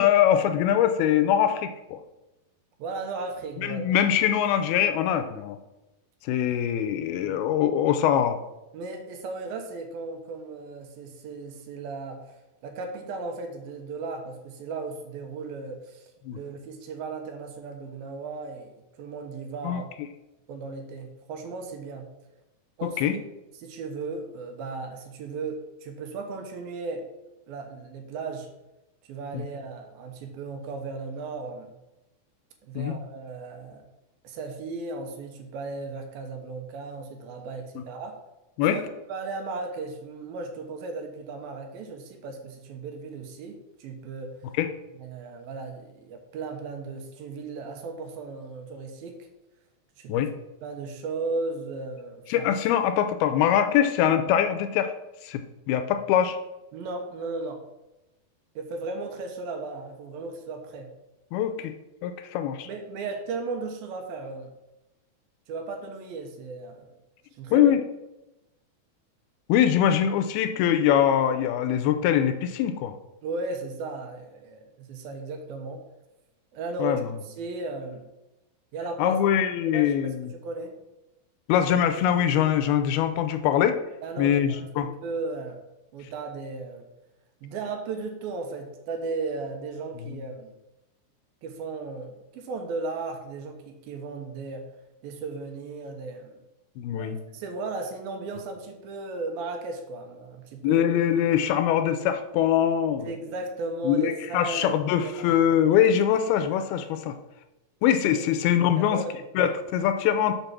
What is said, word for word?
en fait, Gnawa, c'est Nord-Afrique, quoi. Voilà, Nord-Afrique. Même, même chez nous en Algérie, on a Gnawa. C'est au, au Sahara. Mais Essaouira, c'est comme, comme euh, c'est c'est- c'est la, la capitale en fait de, de l'art, parce que c'est là où se déroule euh, le, le festival international de Gnawa et tout le monde y va Ok. pendant l'été. Franchement, c'est bien. Ok. Ensuite, si tu veux, euh, bah, si tu veux, tu peux soit continuer la- les plages, tu vas aller euh, un petit peu encore vers le nord, euh, vers Mhm. euh, Safi, ensuite tu peux aller vers Casablanca, ensuite Rabat, et cetera. Oui. Soit tu peux aller à Marrakech. Moi, je te conseille d'aller plutôt à Marrakech aussi parce que c'est une belle ville aussi. Tu peux, Ok. euh, voilà, il y a plein, plein de. C'est une ville à cent pour cent touristique. Tu peux faire Oui. plein de choses. euh, C'est- ah, Enfin, Sinon, attends, attends, attends. Marrakech, c'est à l'intérieur des terres. C'est- Il n'y a pas de plage. non, non, non, non. Il fait vraiment très chaud là-bas, hein. Il faut vraiment que ce soit prêt. Ok. Ok, ça marche. Mais, mais il y a tellement de choses à faire, hein. Tu vas pas te noyer. C'est euh, c'est une Oui, très belle. oui. Oui, j'imagine aussi qu'il y a, il y a les hôtels et les piscines, quoi. Oui, c'est ça, euh, c'est ça exactement. La Ouais, nourriture ben. aussi, euh, il y a la Ah place, là, je sais pas si tu oui. connais. Place Jemaa el oui, j'en ai, j'en ai déjà entendu parler, Ah non, t'es mais un je sais pas. petit peu euh, où t'as des, euh, t'as un peu de tout en fait. T'as des, euh, des gens qui, euh, qui font, qui font de l'art, des gens qui, qui vendent des, des souvenirs, des... Ouais, Oui. c'est voilà, c'est une ambiance un petit peu Marrakech quoi, un petit Les, peu. les, les charmeurs de C'est serpents, exactement les les cracheurs de scènes. feu. Oui, je vois ça, je vois ça, je vois ça. Oui, c'est c'est- c'est une ambiance qui peut être très attirante.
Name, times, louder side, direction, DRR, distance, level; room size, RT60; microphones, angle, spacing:
voice 1, 0.0-2.0 3.6-5.6 6.3-8.4 16.3-16.4 19.6-19.8 23.0-23.1 29.3-29.5 32.8-32.9 38.6-38.8 44.6-44.7 50.1-50.3 52.3-54.9 55.2-55.4 55.7-56.4 61.3-61.7 62.0-62.7 67.5-67.8 69.5-72.9 76.8-77.2 79.0-80.3 81.5-83.8 84.2-84.9 90.1-90.2 96.8-97.2 100.6-103.1 103.8-107.1 107.8-109.0 109.4-110.3, left 10 dB, 85° left, 9 dB, 2.6 m, -23 dB
voice 2, 2.8-3.9 7.2-7.5 8.7-12.4 12.6-19.9 20.5-22.1 22.8-23.3 23.6-27.1 27.5-28.5 29.1-31.8 32.6-33.8 34.2-38.2 38.7-44.4 45.0-49.3 50.0-50.3 50.6-52.5 56.7-57.6 58.6-60.9 62.7-64.5 65.5-66.9 67.3-67.7 73.2-75.8 76.5-78.1 78.7-79.3 79.7-80.7 84.0-85.6 85.9-86.9 87.4-90.6 91.4-94.7 95.0-96.4 96.9-100.9 103.1-105.4 105.7-105.8 108.1-108.3 108.6-109.2, right 3 dB, 75° right, 4 dB, 2.8 m, -36 dB
6.8 x 5.5 x 6.0 m, 0.99 s
omnidirectional pair, 4.3 m